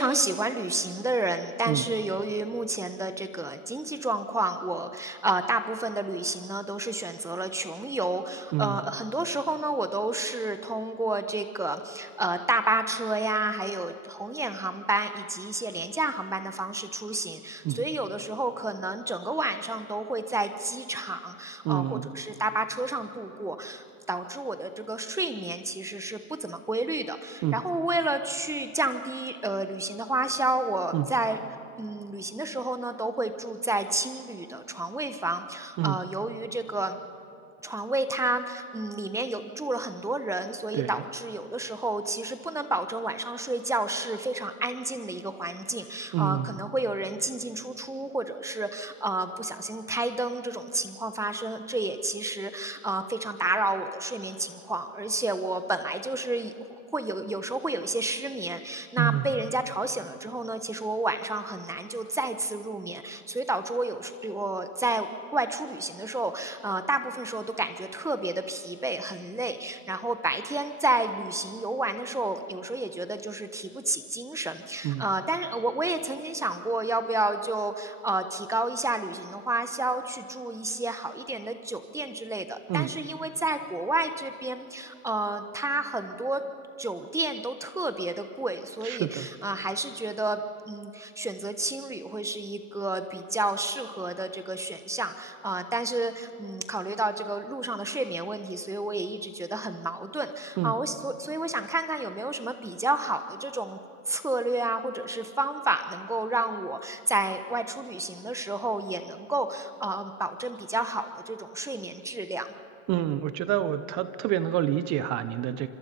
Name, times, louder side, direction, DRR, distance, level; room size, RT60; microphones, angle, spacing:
voice 1, 0.0-31.4 31.8-37.0 37.6-56.5 56.9-86.4 86.8-103.8 104.1-112.5, right 2 dB, 5° right, 9 dB, 1.2 m, -30 dB
voice 2, 21.6-22.1 27.4-27.6 30.9-31.1 35.8-36.0 40.7-41.0 46.1-46.5 59.0-59.2 74.8-75.0 82.7-82.9 88.8-89.3 100.6-100.7 112.9-115.7, right 13 dB, 45° right, 13 dB, 0.9 m, -27 dB
26.0 x 22.0 x 5.4 m, 3.0 s
supercardioid pair, 115°, 40 cm